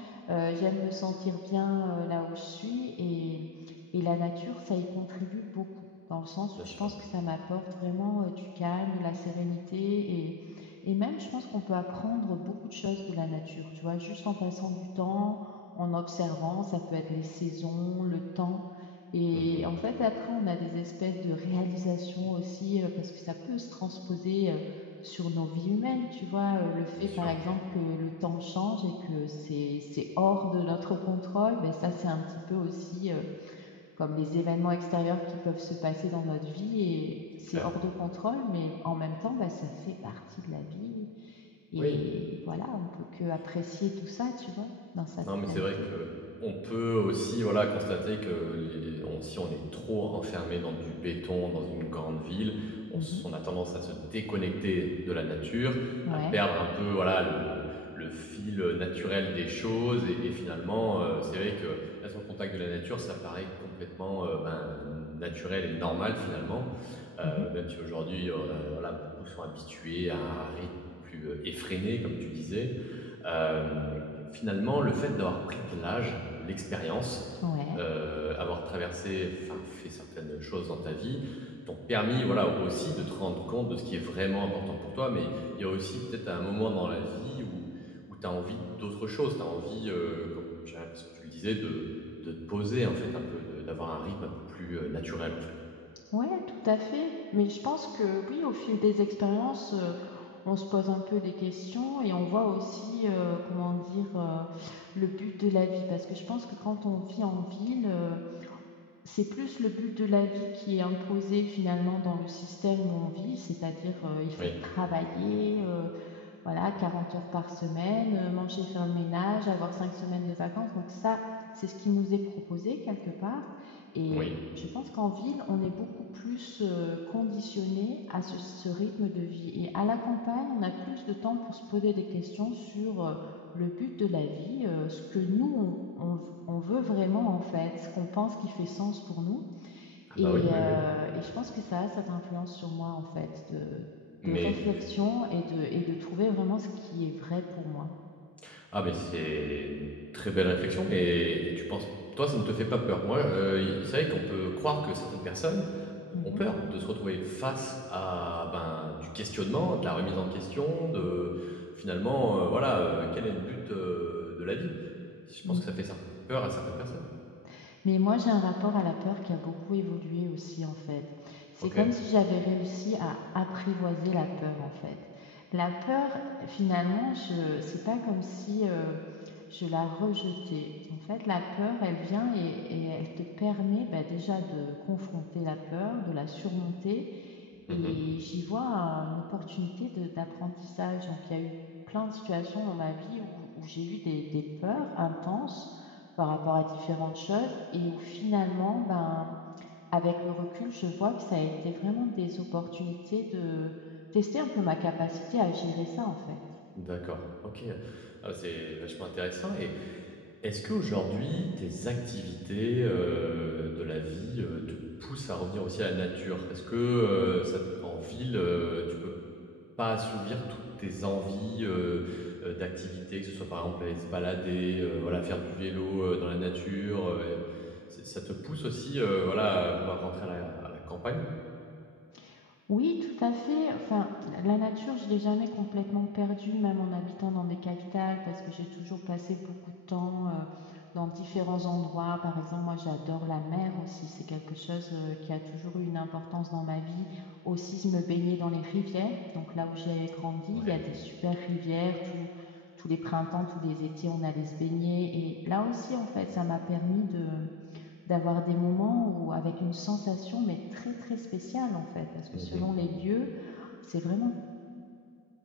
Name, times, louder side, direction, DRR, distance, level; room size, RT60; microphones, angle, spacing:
voice 1, 0.0-5.7 6.1-45.9 52.9-53.2 56.1-56.4 67.2-67.5 77.4-77.8 96.1-108.6 109.0-121.2 121.5-124.3 124.6-125.9 126.1-143.8 144.2-148.0 156.1-156.4 165.4-165.7 167.4-191.5 191.9-206.4 232.1-232.4 232.7-264.3, left 5 dB, 85° left, 3 dB, 0.7 m, -32 dB
voice 2, 27.0-27.3 37.5-37.6 41.8-42.0 45.2-61.8 62.0-70.7 71.0-74.0 74.4-77.3 77.7-87.7 88.1-91.8 92.2-95.4 114.4-114.5 124.1-124.3 140.1-140.8 144.2-144.5 148.4-151.9 152.2-155.9 156.2-164.7 165.3-165.9 166.3-167.0 171.7-171.9 187.7-187.9 206.7-207.2 207.5-210.1 210.4-219.1 219.8-227.7 228.0-231.3 250.5-250.7 262.3-262.6, equal, 5° left, -2 dB, 2.3 m, -32 dB
22.0 x 8.3 x 4.4 m, 2.3 s
wide cardioid pair, 55°, 36 cm